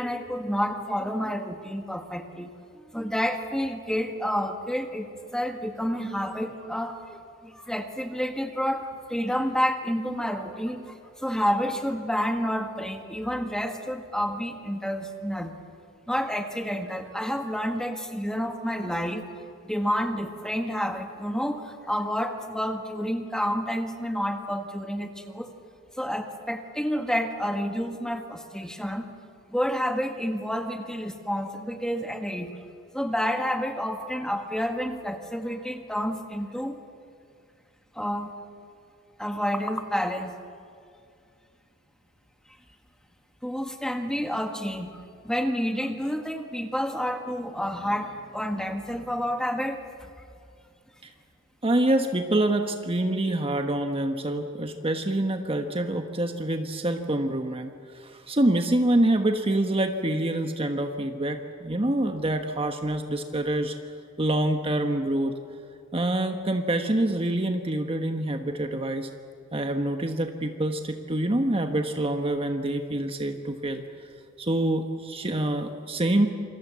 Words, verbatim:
and I could not follow my routine perfectly. So that feel guilt, uh, guilt itself become a habit. Uh, flexibility brought freedom back into my routine. So habits should bend, not break. Even rest should uh, be intentional, not accidental. I have learned that season of my life demand different habit. You know, uh, what work during calm times may not work during a choose. So expecting that uh, reduce my frustration. Good habit involve with the responsibilities and aid. So bad habit often appear when flexibility turns into uh, avoidance balance. Tools can be uh, changed when needed. Do you think people are too uh, hard on themselves about habits? Ah, yes, people are extremely hard on themselves, especially in a culture obsessed with self improvement. So, missing one habit feels like failure instead of feedback. You know, that harshness discourages long term growth. Uh, compassion is really included in habit advice. I have noticed that people stick to, you know, habits longer when they feel safe to fail. So, sh- uh, same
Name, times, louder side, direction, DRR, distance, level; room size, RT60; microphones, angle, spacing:
voice 1, 0.0-15.5 16.1-19.3 19.6-25.5 26.0-29.1 29.5-32.5 32.9-36.8 37.9-38.3 39.2-40.4 43.4-50.1, equal, 5° left, 5 dB, 1.6 m, -29 dB
voice 2, 51.6-57.7 58.0-63.7 64.2-65.4 65.9-69.1 69.5-73.8 74.4-76.3, right 1 dB, 25° right, 6 dB, 1.2 m, -26 dB
27.5 x 26.0 x 7.5 m, 2.3 s
head